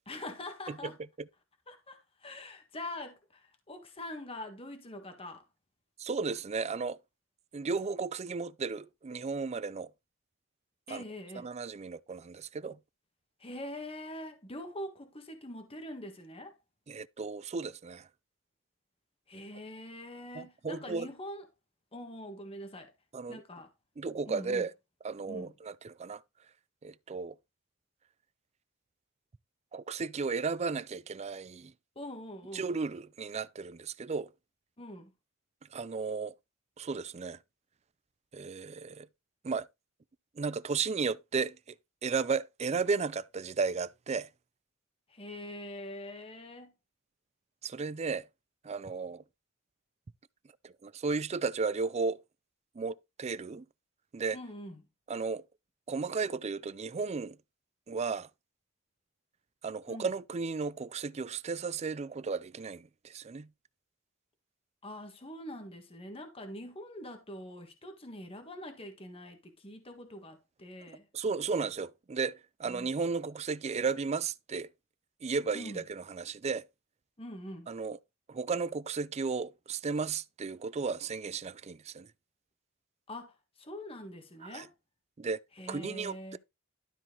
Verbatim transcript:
じゃあ、奥さんがドイツの方。そうですね。あの、両方国籍持ってる日本生まれの、えあの、幼ええ馴染の子なんですけど、えへえ、両方国籍持てるんですね。えっと、そうですね。へほえ、なんか本当は、日本、おー、ごめんなさい。あの、なんか、どこうんうんかで、あの、うん。なんていうのかな。えっと、国籍を選ばなきゃいけない、うんうん一応ルールになってるんですけど、うん。うん。あの、そうですね。えーまあ、なんか年によってえ選ば、選べなかった時代があって、へえ、それで、あの、なんていうのかな、そういう人たちは両方持っている。うで、んうん。あの、細かいこと言うと、日本は、あの、他のうん。国の国籍を捨てさせることができないんですよね。ああ、そうなんですね。なんか日本だと一つに選ばなきゃいけないって聞いたことがあって、そう、そうなんですよ。で、あの、日うん、本の国籍選びますって言えばいいだうん、けの話で、うん、うん。あの、他の国籍を捨てますっていうことは宣言しなくていいんですよね。あ、そうなんですね。はい。で、へ国によってえ、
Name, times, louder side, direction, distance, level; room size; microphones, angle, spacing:
voice 1, 0.1-0.9 1.7-5.4 10.9-11.5 13.4-16.6 19.3-21.4 21.9-22.9 23.3-23.7 24.3-24.7 25.3-25.5 31.9-32.7 34.8-35.1 45.1-46.7 54.3-54.8 59.9-60.1 64.8-71.1 72.7-72.9 75.5-75.8 77.2-77.7 83.1-84.7 85.6-86.4, left 1 dB, 30° left, 1.5 m, -44 dB
voice 2, 6.0-7.0 7.5-9.9 10.9-11.0 11.3-12.8 16.9-18.1 20.3-21.1 23.1-23.4 24.0-24.7 25.0-26.2 26.8-27.3 29.7-31.7 32.5-34.3 35.7-36.3 36.8-37.4 38.3-39.1 39.4-39.7 40.4-41.8 42.0-44.3 47.6-48.3 48.6-49.2 50.6-52.2 52.7-53.7 54.1-54.4 55.1-55.4 55.9-57.4 57.9-58.3 59.6-63.5 71.1-74.7 75.2-76.6 77.7-78.0 78.3-82.1 84.4-84.7 85.2-85.4 85.7-86.4, right 4 dB, 30° right, 0.4 m, -34 dB
12.5 x 4.4 x 3.8 m
head